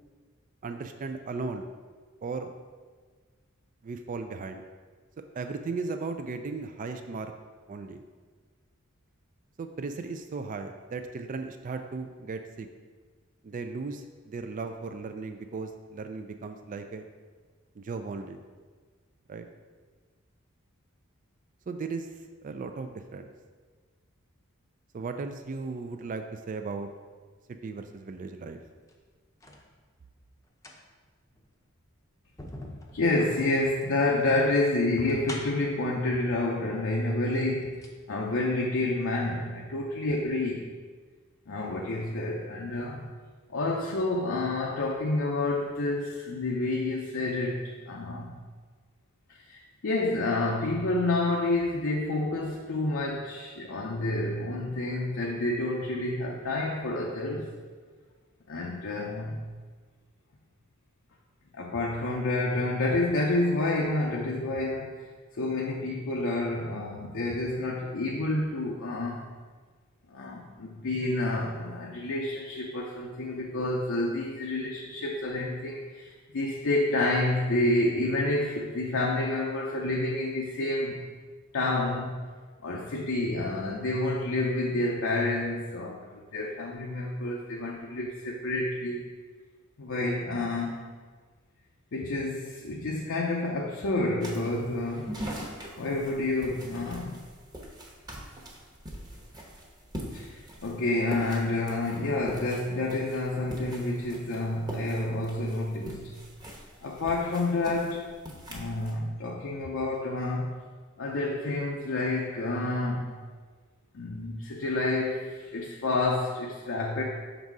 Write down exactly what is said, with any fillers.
understand alone, or we fall behind. So everything is about getting highest mark only. So pressure is so high that children start to get sick. They lose their love for learning because learning becomes like a job only, right? So there is a lot of difference. So what else you would like to say about city versus village life? Yes, yes, that that is effectively pointed out uh, in a very uh, well detailed manner. I totally agree uh, what you said, and uh, also uh, talking about this, the way you said it. Uh, yes, uh, people nowadays they focus too much on their own things that they don't really have time for others, and. Uh, apart from that uh, that is that is why uh, that is why uh, so many people are uh, they are just not able to uh, uh, be in a relationship or something because uh, these relationships or anything these take times they even if the family members are living in the same town or city uh, they won't live with their parents or their family members they want to live separately while uh, which is which is kind of absurd because uh, why would you uh, okay and uh, yeah that that is uh, something which is uh, I have also noticed apart from that uh, talking about uh, other things like uh, mm, city life it's fast it's rapid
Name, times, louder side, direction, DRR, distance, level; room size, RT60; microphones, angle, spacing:
voice 1, 0.6-1.7 2.2-2.5 3.8-4.6 5.2-7.3 7.7-8.0 9.6-12.7 13.4-17.1 17.8-18.4 19.3-19.5 21.7-22.1 22.4-23.3 24.9-26.9 27.6-28.6, right 4 dB, 40° right, 6 dB, 0.4 m, -36 dB
sound 1, 28.7-29.7 30.4-35.8 36.7-36.8 37.2-38.0 38.3-38.4, left 1 dB, 15° left, 0.7 m, -45 dB
voice 2, 32.9-37.8 38.1-40.7 41.5-43.1 43.5-48.3 49.3-57.5 58.5-59.5 61.5-65.1 65.3-69.3 70.1-81.0 81.5-82.2 82.6-89.0 89.8-90.8 91.9-95.2 95.8-97.2 100.1-106.1 106.8-108.1 108.5-110.5 111.0-113.1 113.9-117.0, left 2 dB, 65° left, -2 dB, 0.6 m, -29 dB
sound 2, 94.2-108.9, equal, 20° right, 1.0 m, -43 dB
6.3 x 4.0 x 4.6 m, 1.5 s
head